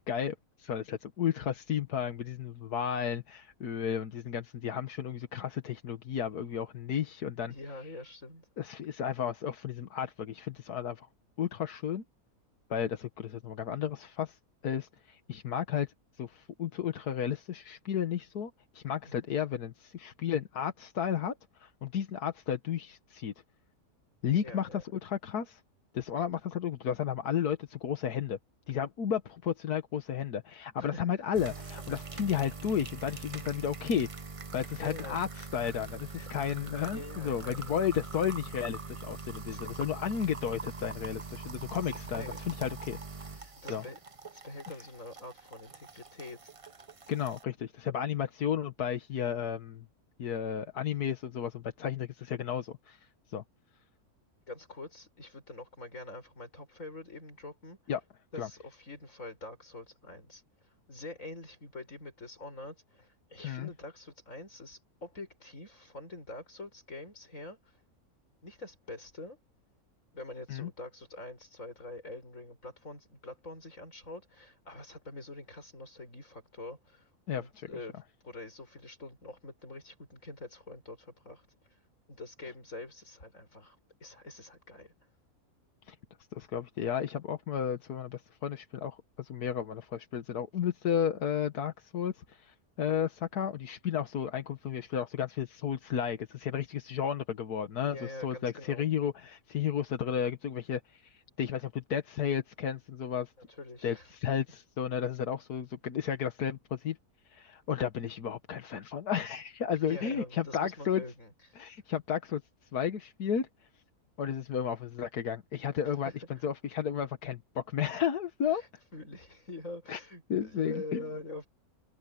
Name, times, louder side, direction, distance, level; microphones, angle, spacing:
voice 1, 0.1-7.5 8.6-11.1 11.4-12.0 12.7-14.4 14.6-15.9 16.2-23.3 24.2-25.6 25.9-28.4 28.7-34.1 34.5-43.8 47.1-49.8 50.2-53.4 57.9-58.0 58.4-58.5 63.4-63.7 70.5-70.7 77.3-77.4 85.9-86.0 86.3-103.3 103.8-107.0 107.3-111.0 111.6-112.4 112.7-113.5 114.2-116.1 116.4-118.6 119.9-120.0 120.3-121.0, left 8 dB, 90° left, 1.8 m, -33 dB
voice 2, 7.5-8.5 19.0-19.2 24.4-24.8 30.8-31.0 34.8-35.2 36.1-36.3 36.9-37.6 39.5-39.6 41.8-42.5 43.6-44.0 44.3-46.5 54.5-57.8 58.3-60.4 60.9-67.8 68.4-69.4 70.1-81.5 82.1-84.9 97.8-98.9 103.5-104.1 109.8-111.6 115.8-116.1 118.5-118.7 118.9-121.5, left 2 dB, 55° left, 7.4 m, -45 dB
sound 1, 31.3-47.4, right 4 dB, 30° right, 0.7 m, -43 dB
omnidirectional pair, 1.6 m